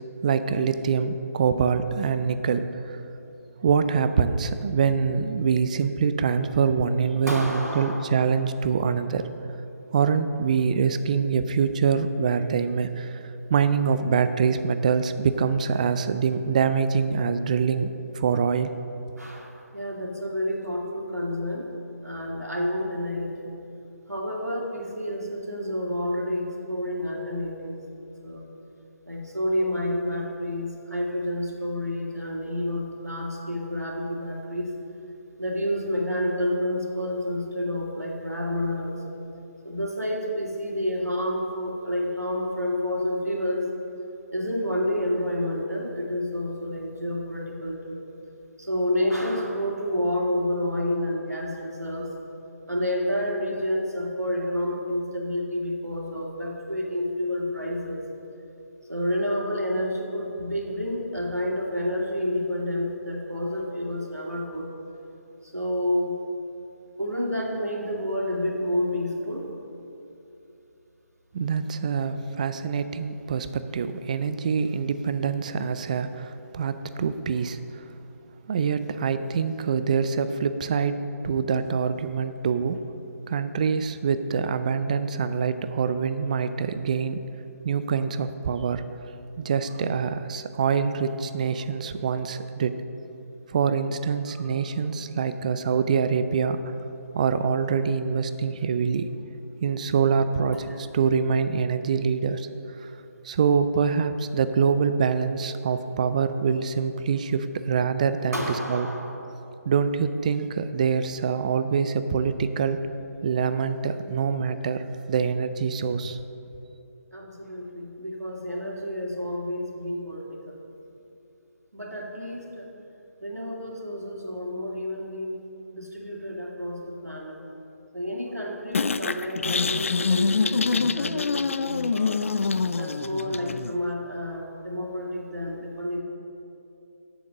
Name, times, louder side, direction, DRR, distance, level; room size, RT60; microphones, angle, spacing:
voice 1, 0.2-3.0 3.6-9.3 9.9-17.9 18.1-18.7 71.3-77.8 78.5-81.0 81.2-82.8 83.3-87.2 87.6-88.8 89.4-92.7 93.5-96.6 97.1-99.1 99.6-102.5 103.2-108.9 109.7-112.8 113.2-114.8 115.1-116.2, right 6 dB, 30° right, 11 dB, 0.4 m, -25 dB
voice 2, 7.3-8.2 19.2-21.7 22.0-23.5 24.1-27.8 28.2-28.5 29.1-34.7 35.4-39.0 39.6-43.7 44.3-48.0 48.6-52.1 52.7-58.0 58.9-64.7 65.4-66.1 67.0-69.5 94.4-94.5 108.3-109.2 117.1-120.6 121.7-122.7 123.2-125.4 125.7-127.4 127.9-132.2 132.8-136.0, left 1 dB, 90° right, -2 dB, 2.3 m, -29 dB
sound 1, 128.7-133.7, left 4 dB, 55° left, 0.4 m, -25 dB
8.1 x 7.0 x 7.4 m, 2.8 s
figure-of-eight pair, 145°, 8 cm